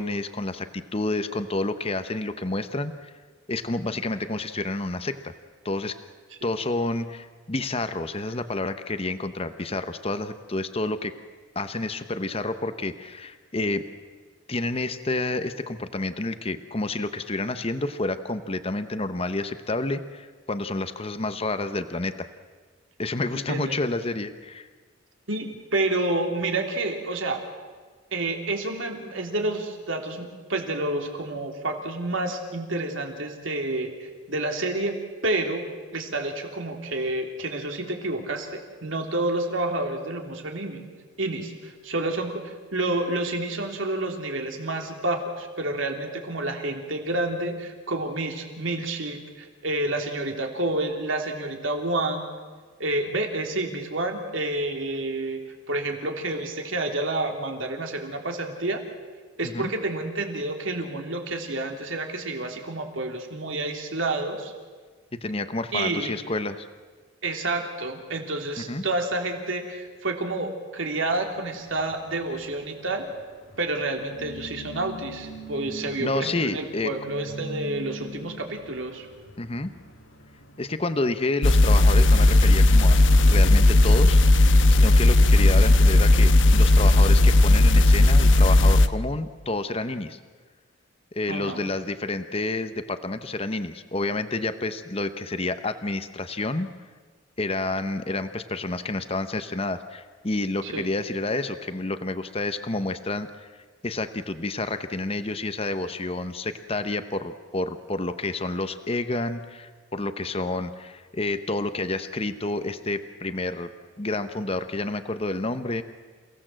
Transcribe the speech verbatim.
con las actitudes, con todo lo que hacen y lo que muestran, es como básicamente como si estuvieran en una secta. Todos, es, todos son bizarros, esa es la palabra que quería encontrar, bizarros. Todas las actitudes, todo lo que hacen es súper bizarro porque eh, tienen este, este comportamiento en el que como si lo que estuvieran haciendo fuera completamente normal y aceptable cuando son las cosas más raras del planeta. Eso me gusta mucho de la serie. Sí, pero mira que, o sea, eh, eso me- es de los datos, pues de los como factos más interesantes de, de la serie, pero está el hecho como que, que en eso sí te equivocaste. No todos los trabajadores del Homo son ini- inis, solo son, co- lo- los inis son solo los niveles más bajos, pero realmente como la gente grande, como Mish, Milchik, eh, la señorita Cohen, la señorita Wang, eh, ve, eh, sí, Miss Wang, eh, por ejemplo, que viste que a ella la mandaron a hacer una pasantía, es Ujú. porque tengo entendido que el humo lo que hacía antes era que se iba así como a pueblos muy aislados Y tenía como orfanatos y y escuelas. exacto, entonces Ujú. toda esta gente fue como criada con esta devoción y tal, pero realmente ellos sí son autis, pues se vio No, por ejemplo en sí, el eh, pueblo este de los últimos capítulos. ujú. Es que cuando dije los trabajadores no me refería como a realmente todos, sino que lo que quería dar a entender era que los trabajadores que ponen en escena, el trabajador común, todos eran ninis. Eh, los de los Ajá. diferentes departamentos eran ninis. Obviamente ya pues lo que sería administración eran, eran pues personas que no estaban cercenadas. Y lo que quería decir Sí. era eso, que lo que me gusta es cómo muestran esa actitud bizarra que tienen ellos y esa devoción sectaria por, por, por lo que son los Egan, por lo que son eh, todo lo que haya escrito este primer gran fundador que ya no me acuerdo del nombre.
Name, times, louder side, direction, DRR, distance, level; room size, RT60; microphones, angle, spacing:
voice 1, 0.0-3.1 3.5-5.3 5.6-5.9 6.4-11.1 11.5-13.9 14.5-22.3 23.0-24.7 59.4-59.7 65.1-66.7 68.7-68.8 76.0-76.9 79.4-79.7 80.6-83.0 83.3-90.2 91.1-96.7 97.4-103.5 103.8-113.7 114.0-115.8, left 2 dB, 30° left, 10 dB, 0.9 m, -29 dB
voice 2, 23.3-23.7 25.3-27.4 28.1-35.6 35.9-40.8 41.2-52.3 52.8-55.4 55.7-58.8 59.4-64.5 65.7-66.1 67.2-73.0 73.6-79.0 91.3-91.6 100.6-100.8, right 2 dB, 75° right, 3 dB, 3.3 m, -29 dB
sound 1, 71.0-81.4, equal, 85° left, 2.6 m, -43 dB
sound 2, 81.4-88.9, left 2 dB, 65° left, 1.1 m, -16 dB
29.0 x 17.5 x 7.7 m, 1.4 s
head